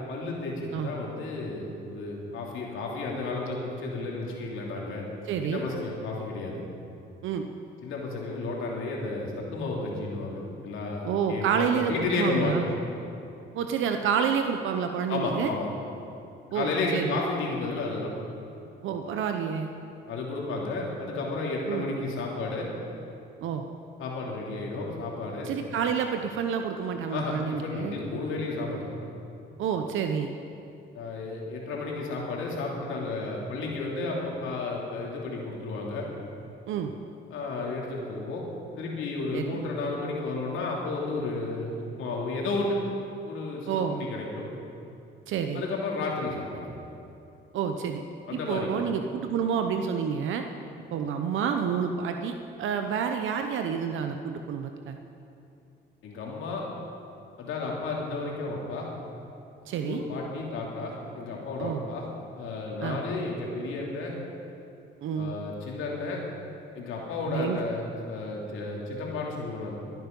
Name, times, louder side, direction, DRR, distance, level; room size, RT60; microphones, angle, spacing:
voice 1, 0.1-5.0 5.4-6.6 7.8-12.6 15.1-15.7 16.5-18.1 20.1-22.7 24.0-25.5 27.1-28.9 30.9-36.1 37.3-38.5 38.8-42.8 43.2-44.5 45.5-46.7 48.3-48.7 56.0-56.7 57.4-58.9 59.8-62.1 62.3-64.1 65.2-66.2 66.7-69.8, left 3 dB, 85° left, -2 dB, 3.1 m, -32 dB
voice 2, 5.3-5.6 7.2-7.5 11.0-12.8 13.5-15.5 16.5-17.2 18.8-19.7 21.7-21.9 23.4-23.6 25.4-28.0 29.6-30.3 36.7-36.9 39.3-39.6 43.7-44.0 45.3-45.6 47.5-48.0 48.3-50.4 50.9-55.0 59.7-60.0 61.6-61.9 62.8-63.0 65.0-65.3 67.3-67.6, right 7 dB, 80° right, 5 dB, 0.8 m, -29 dB
22.0 x 9.4 x 5.4 m, 2.7 s
cardioid pair, 90°, 20 cm